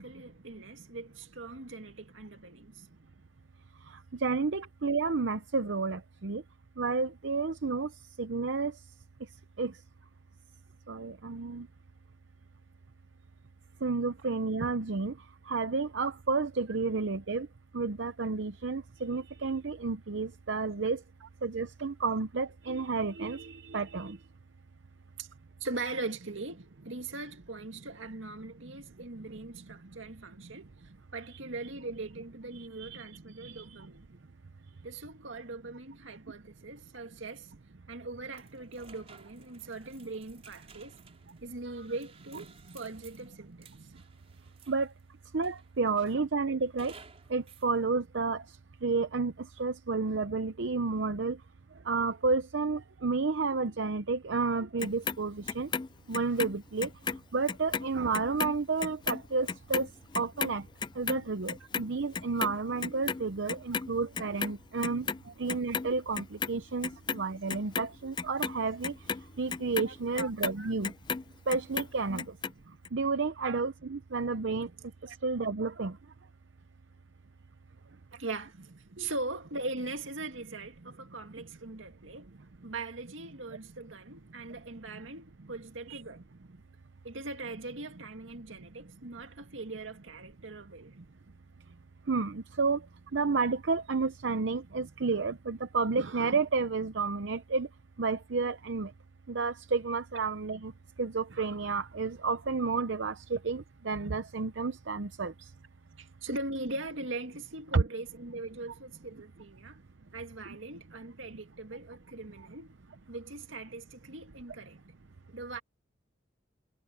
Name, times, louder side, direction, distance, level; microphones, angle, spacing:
voice 1, 0.0-2.9 21.2-21.3 25.2-25.3 25.6-30.7 31.1-34.0 34.8-37.5 37.9-41.0 41.4-43.7 65.3-65.4 69.8-70.3 70.6-70.7 72.1-72.3 73.4-73.6 75.1-75.2 78.1-78.6 79.0-82.3 82.6-86.2 87.0-91.0 106.0-109.8 110.1-112.7 113.1-114.8 115.3-115.6, right 2 dB, 85° right, 2.1 m, -41 dB
voice 2, 4.2-6.4 6.8-7.9 8.2-8.7 9.6-9.7 10.9-11.7 13.8-15.1 15.5-17.5 17.7-21.0 21.4-24.2 32.5-33.0 33.4-33.8 44.7-44.9 45.3-46.9 47.3-48.4 48.8-49.3 49.6-51.4 51.9-55.7 56.1-56.9 57.3-59.9 60.1-60.6 61.0-65.1 65.4-68.9 69.4-70.9 71.5-72.2 72.9-74.7 75.2-75.9 79.0-79.1 92.1-92.8 93.1-97.7 98.0-98.9 99.3-100.7 101.0-105.3 107.7-107.8, right 4 dB, 70° right, 0.7 m, -31 dB
sound 1, 38.3-45.0 45.4-46.0 46.8-47.7, right 5 dB, 30° right, 5.3 m, -56 dB
Clock, 54.8-57.2 57.5-65.2 65.5-66.5 66.8-71.2 71.5-72.5 72.8-72.9, left 6 dB, 25° left, 0.3 m, -34 dB
head